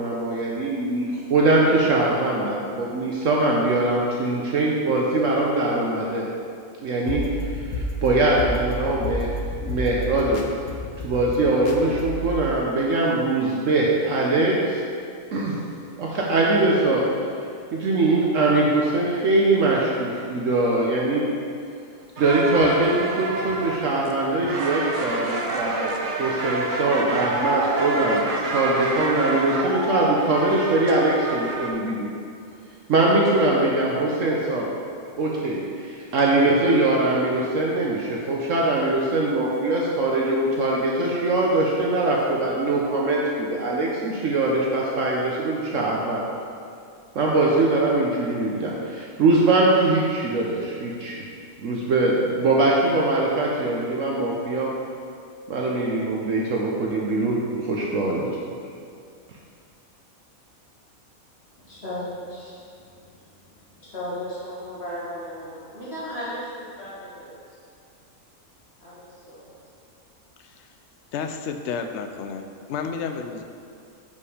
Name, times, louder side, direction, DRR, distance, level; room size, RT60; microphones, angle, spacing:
voice 1, 0.0-6.2 6.8-7.2 7.7-9.3 9.6-10.4 11.0-14.6 15.3-15.5 16.0-17.0 17.7-21.2 22.2-28.3 28.5-32.1 32.9-34.7 35.2-46.2 47.1-51.2 51.6-54.7 55.5-57.4 57.7-58.3, right 2 dB, 65° right, -3 dB, 1.1 m, -22 dB
sound 1, 7.1-12.3, equal, 80° left, 1.2 m, -31 dB
sound 2, 22.2-31.7, right 3 dB, 45° right, 0.7 m, -28 dB
voice 2, 61.6-67.4 68.8-69.5, equal, 45° left, -9 dB, 2.0 m, -36 dB
voice 3, 71.1-73.4, left 6 dB, 65° left, 6 dB, 0.8 m, -31 dB
7.0 x 5.4 x 4.9 m, 2.4 s
omnidirectional pair, 1.5 m